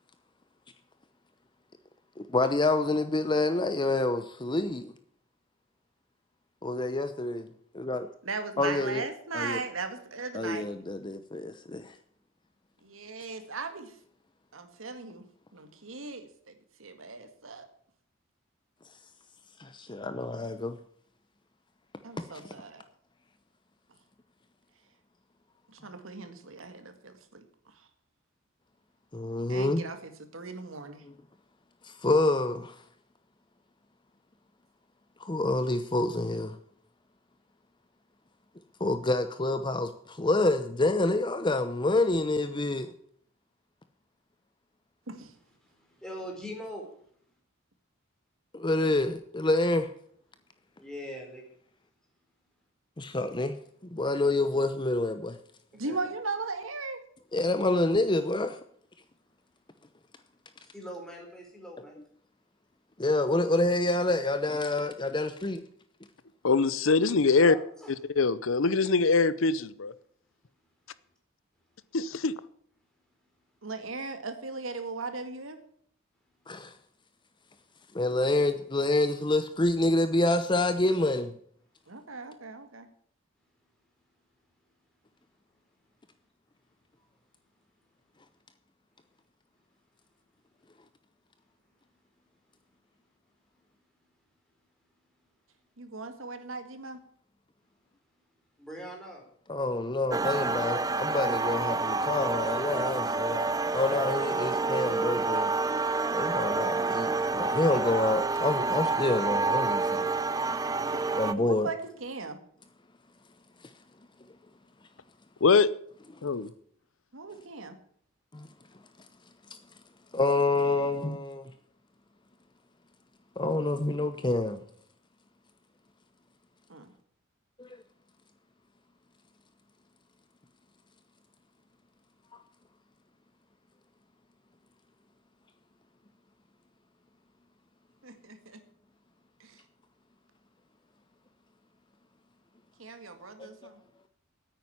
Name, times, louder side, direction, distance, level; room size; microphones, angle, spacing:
voice 1, 2.2-4.9 6.6-7.5 7.7-8.1 8.6-9.0 9.3-9.6 10.3-11.9 19.6-20.8 22.3-22.4 29.1-29.8 31.0-31.1 31.8-32.7 35.2-36.6 38.8-42.9 48.5-49.9 53.0-53.6 53.9-55.4 57.3-58.6 63.0-65.6 76.5-76.7 77.9-81.3 99.5-103.5 103.7-105.5 106.1-110.1 110.9-111.7 118.3-118.5 120.1-121.5 123.4-124.6 127.6-127.8 143.4-143.5, left 2 dB, 25° left, 0.8 m, -27 dB
voice 2, 8.2-10.7 12.8-13.9 14.5-15.3 15.5-17.6 22.0-22.8 25.7-27.4 29.5-31.0 45.1-45.3 55.7-57.0 73.6-75.6 81.9-82.9 95.8-97.0 110.7-111.0 111.4-112.4 117.1-117.8 126.7-126.9 138.0-138.6 139.4-139.6 142.8-143.8, right 3 dB, 85° right, 2.0 m, -38 dB
voice 3, 45.8-46.9 50.8-51.4 55.8-56.1 60.7-62.0 67.3-67.9 98.6-99.2, equal, 5° left, 4.2 m, -42 dB
voice 4, 66.4-67.6 68.1-69.9 71.9-72.3 115.4-115.7 116.2-116.5, left 4 dB, 80° left, 0.7 m, -23 dB
sound 1, 100.1-111.3, right 3 dB, 20° right, 0.5 m, -28 dB
10.0 x 9.0 x 9.8 m
head